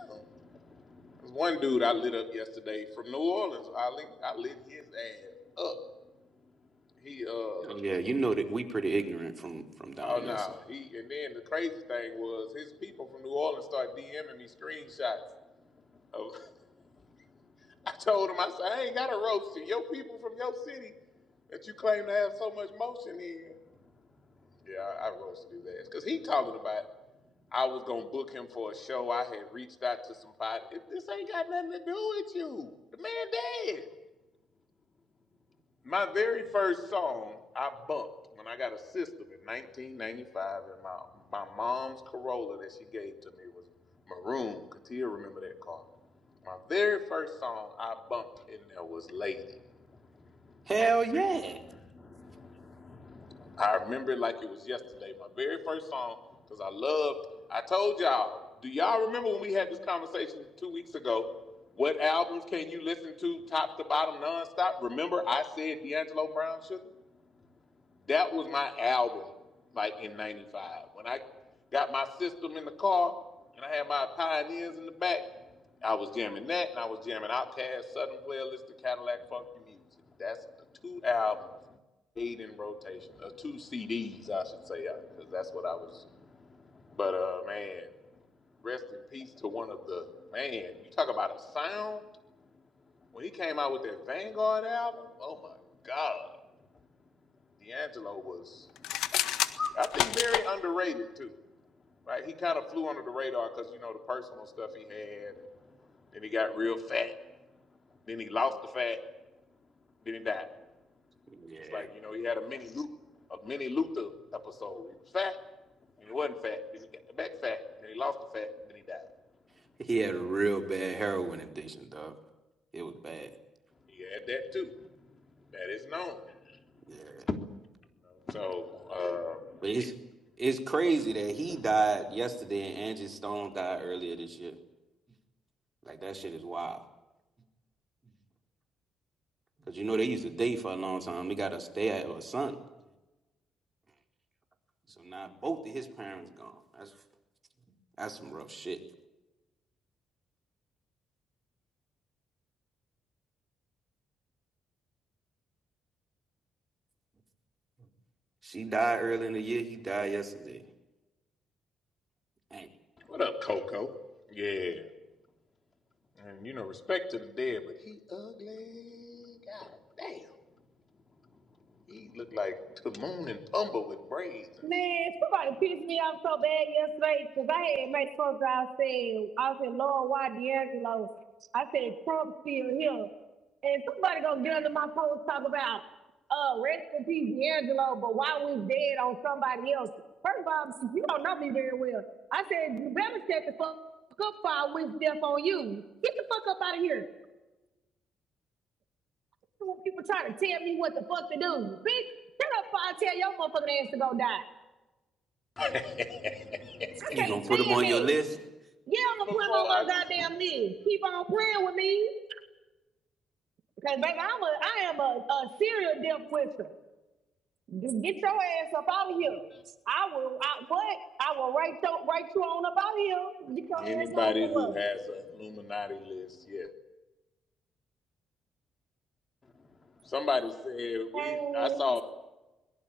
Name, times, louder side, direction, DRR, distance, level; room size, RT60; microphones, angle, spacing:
voice 1, 0.0-5.8 7.0-7.8 10.0-15.2 16.1-16.5 17.8-20.9 21.5-23.6 24.6-26.8 27.5-33.9 35.8-38.1 38.4-43.6 44.1-45.8 46.4-49.6 49.9-50.5 50.8-50.9 51.9-56.2 56.5-57.2 57.5-61.2 61.8-66.9 68.0-69.3 69.7-71.2 71.7-73.1 73.5-75.2 75.8-79.8 80.2-80.4 80.8-81.8 82.2-87.9 88.6-92.1 93.1-95.6 95.8-96.3 97.6-99.0 99.2-101.3 102.1-105.5 106.1-107.1 108.1-109.0 110.0-110.5 111.7-112.9 113.3-114.1 114.4-115.4 116.0-116.9 117.1-119.1 123.9-124.7 125.5-126.6 127.3-127.4 128.0-129.6 131.5-131.6 163.1-163.9 164.3-164.9 166.2-170.3 171.9-172.6 172.8-174.6 205.6-207.2 209.3-209.9 210.2-210.3 223.8-226.7 230.0-232.0, left 4 dB, 35° left, 6 dB, 3.4 m, -34 dB
voice 2, 7.6-10.5 50.7-51.6 111.3-111.9 119.8-122.1 122.7-123.3 126.9-127.2 129.6-129.9 130.4-134.6 135.9-136.8 139.7-142.6 145.0-146.9 148.0-148.8 158.4-160.6 162.5-162.7 207.1-208.3, right 3 dB, 25° right, 4 dB, 4.3 m, -32 dB
sound 1, 98.8-100.5, left 12 dB, 90° left, 1.6 m, -29 dB
voice 3, 174.6-181.1 181.5-183.1 183.6-185.8 186.3-189.9 190.2-192.0 192.3-193.7 194.2-197.1 199.6-202.0 202.4-204.4 207.0-208.1 208.9-212.4 213.8-216.7 217.7-219.5 219.9-224.7 231.1-231.8, right 8 dB, 65° right, 8 dB, 2.1 m, -30 dB
23.0 x 22.5 x 8.8 m, 1.0 s
cardioid pair, 90°, 0 cm